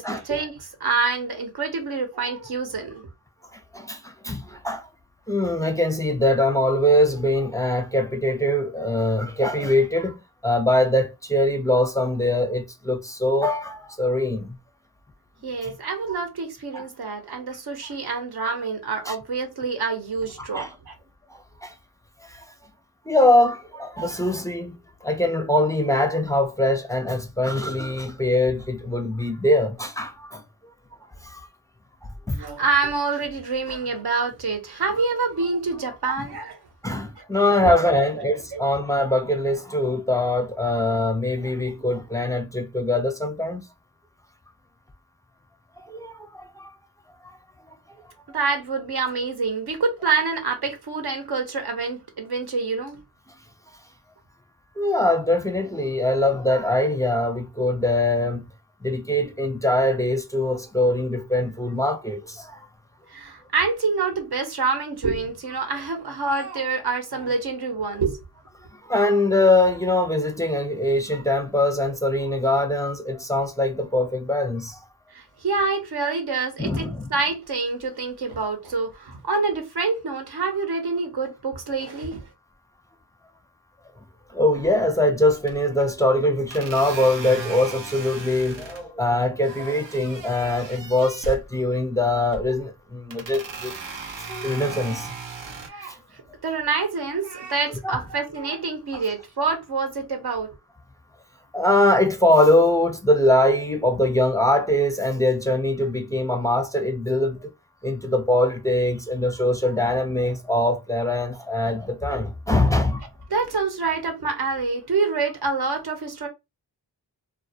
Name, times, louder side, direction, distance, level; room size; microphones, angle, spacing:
voice 1, 0.0-3.0 15.4-20.9 32.3-36.6 37.2-37.3 37.6-38.6 48.3-53.0 63.1-68.2 75.1-82.2 95.6-96.0 96.4-100.5 113.3-116.3, right 4 dB, 65° right, 0.8 m, -26 dB
voice 2, 3.5-4.9 5.3-14.6 15.6-15.7 16.7-16.8 17.8-17.9 19.1-19.2 20.4-20.7 21.6-21.7 22.2-22.5 23.1-30.4 31.2-31.5 32.3-32.4 33.7-33.8 36.2-36.3 36.8-43.7 45.8-46.7 54.8-58.5 58.8-62.7 68.8-74.8 76.6-77.1 84.3-93.8 94.3-95.1 95.8-96.0 97.7-98.0 98.9-99.0 101.5-107.5 107.8-113.0, left 1 dB, 10° left, 0.5 m, -22 dB
sound 1, 84.6-85.0 85.3-85.9 86.5-88.8 89.4-91.5 92.2-92.6 93.1-95.7, right 4 dB, 90° right, 0.7 m, -37 dB
2.2 x 2.2 x 2.7 m
cardioid pair, 45°, 42 cm